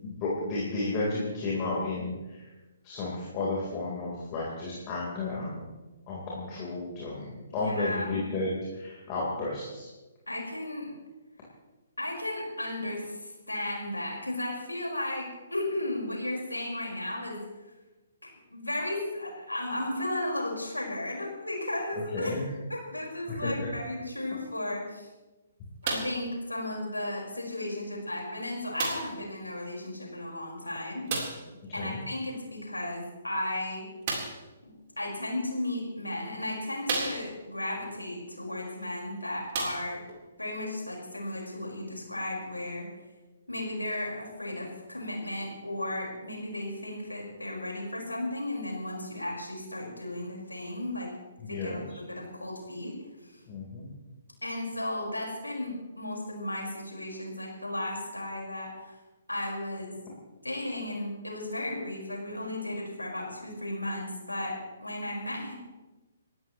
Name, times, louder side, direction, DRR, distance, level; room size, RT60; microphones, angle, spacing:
voice 1, 0.0-2.4 2.8-5.6 6.1-9.9 22.1-22.4 23.3-23.7 31.8-32.0 51.4-52.0 53.5-53.9, left 2 dB, 25° left, -5 dB, 3.8 m, -32 dB
voice 2, 7.5-8.2 10.3-10.9 12.0-17.4 18.2-22.4 22.7-25.1 25.8-31.1 31.7-33.9 34.6-34.7 35.0-40.0 40.4-42.9 43.5-51.1 51.5-52.9 53.2-53.4 54.4-59.0 59.3-60.0 60.4-65.5, left 1 dB, 80° left, -1 dB, 4.7 m, -35 dB
sound 1, 25.8-26.3 27.2-27.3 28.8-29.2 31.1-31.5 34.0-34.5 35.4-35.5 36.2-36.3 36.8-37.6 38.8-38.9 39.4-40.2 41.0-41.1, right 3 dB, 40° right, 3.6 m, -33 dB
28.5 x 13.0 x 3.1 m, 1.2 s
figure-of-eight pair, 130°, 0 cm